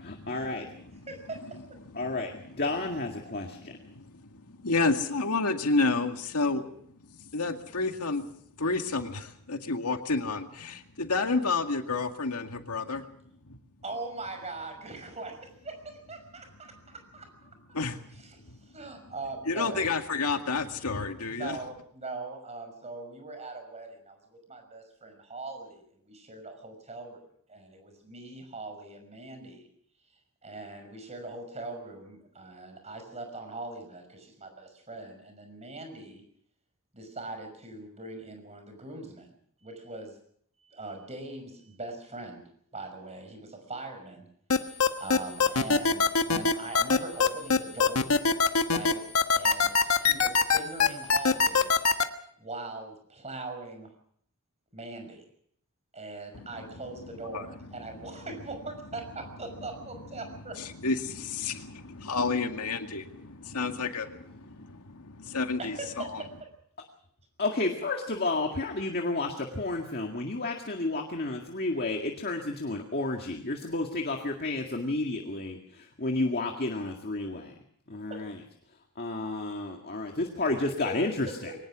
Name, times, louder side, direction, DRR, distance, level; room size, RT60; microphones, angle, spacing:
voice 1, 0.0-0.6 2.0-3.7 67.4-77.5 77.9-78.4 79.0-81.5, left 2 dB, 45° left, 2 dB, 2.0 m, -31 dB
voice 2, 2.0-2.4 3.3-6.7 7.0-8.3 8.6-13.1 13.5-13.6 17.7-18.2 18.5-18.6 19.5-21.6 56.3-56.8 57.3-57.5 60.6-64.2 64.7-66.2, left 3 dB, 90° left, 5 dB, 2.1 m, -30 dB
voice 3, 13.8-17.5 18.1-19.8 21.2-29.7 30.4-36.2 36.9-39.3 39.6-40.1 40.6-42.4 42.7-44.3 45.0-48.1 48.7-51.7 52.4-53.9 54.7-55.2 55.9-60.6 65.6-66.5 77.9-78.2 80.9-81.0 81.5-81.6, right 2 dB, 30° right, 6 dB, 5.8 m, -41 dB
sound 1, 44.5-52.0, left 5 dB, 70° left, 1.5 m, -22 dB
23.0 x 19.0 x 6.2 m, 0.65 s
head